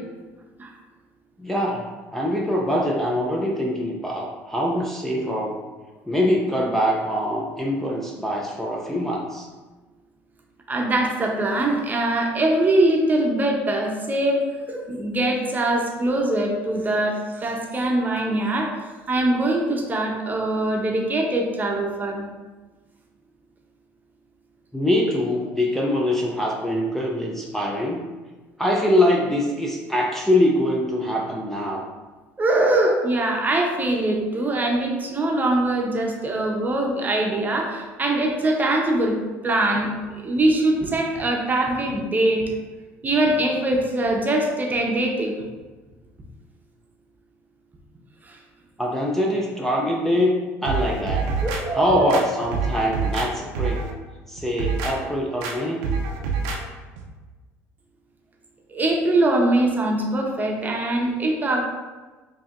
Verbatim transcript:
Yeah, and with our budget, I'm already thinking about how to save or maybe cut back on impulse buys for a few months. Uh, that's the plan. Uh, every little bit uh, save gets us closer to the Tuscan vineyard. I am going to start a dedicated travel fund. Me too, the conversation has been incredibly inspiring. I feel like this is actually going to happen now. Yeah, I feel it too, and it's no longer just a work idea, and it's a tangible plan. We should set a target date, even if it's uh, just a tentative. A tentative target date, I like that. How about sometime next spring, say April or May? April or May sounds perfect, and it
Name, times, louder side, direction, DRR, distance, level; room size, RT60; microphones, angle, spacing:
voice 1, 1.4-5.6 6.1-9.5 24.7-28.1 28.6-31.9 48.8-51.3 51.7-53.9 54.3-55.9, equal, 5° left, -2 dB, 0.5 m, -23 dB
voice 2, 10.7-22.2 32.4-39.2 39.4-42.4 43.0-45.3 48.3-48.4 51.4-52.2 58.7-61.6, right 1 dB, 25° right, 1 dB, 0.7 m, -22 dB
sound 1, 50.7-51.6 52.1-53.3 53.5-53.9 54.4-54.9 55.4-55.5 55.8-56.6 57.0-57.1, right 4 dB, 85° right, 0.5 m, -26 dB
5.0 x 2.8 x 2.5 m, 1.3 s
supercardioid pair, 80°, 7 cm